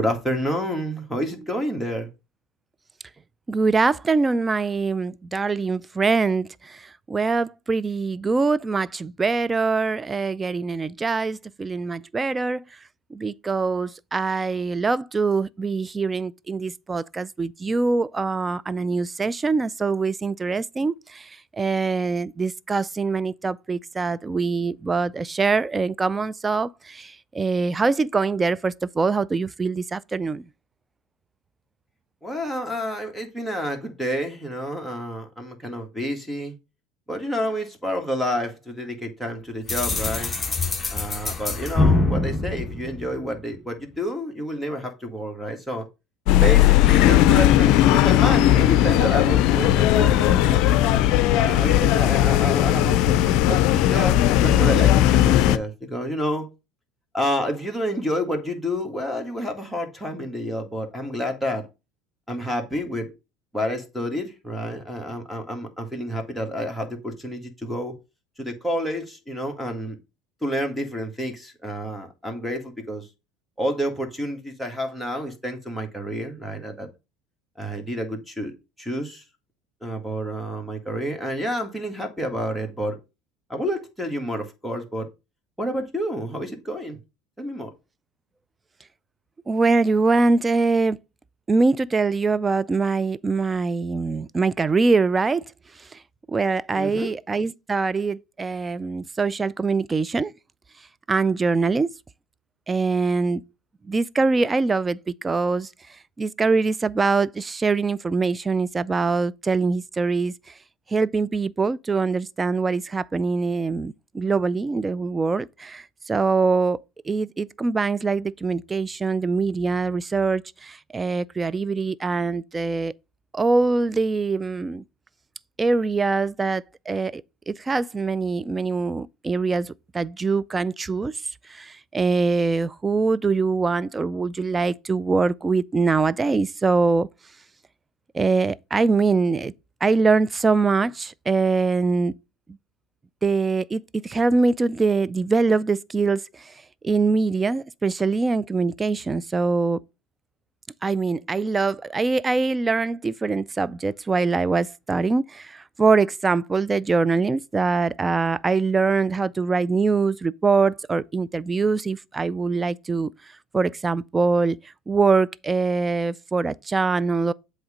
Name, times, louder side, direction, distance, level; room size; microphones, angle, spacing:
voice 1, 0.0-2.1 32.2-36.5 37.1-40.3 40.9-45.9 46.4-50.7 51.3-56.5 57.1-61.7 62.3-63.1 63.5-67.9 68.4-70.0 70.4-73.1 73.6-76.9 77.6-78.5 78.8-79.2 79.8-83.0 83.5-85.1 85.6-87.0 87.4-87.7 96.7-97.1, equal, ahead, 1.9 m, -29 dB
voice 2, 3.5-12.6 13.1-30.4 89.5-91.0 91.5-95.4 95.9-96.0 96.3-100.3 101.1-101.9 102.7-103.4 103.9-105.7 106.2-110.4 110.9-122.9 123.3-124.8 125.6-127.2 127.5-131.1 131.5-137.1 138.1-139.5 139.8-142.2 143.2-146.2 146.8-149.8 150.8-163.1 163.5-164.6 164.9-167.3, right 4 dB, 20° right, 0.3 m, -23 dB
sound 1, 39.7-43.5, left 2 dB, 15° left, 1.2 m, -24 dB
sound 2, 46.3-55.6, left 13 dB, 65° left, 0.4 m, -17 dB
7.8 x 3.2 x 5.1 m
supercardioid pair, 90°, 0 cm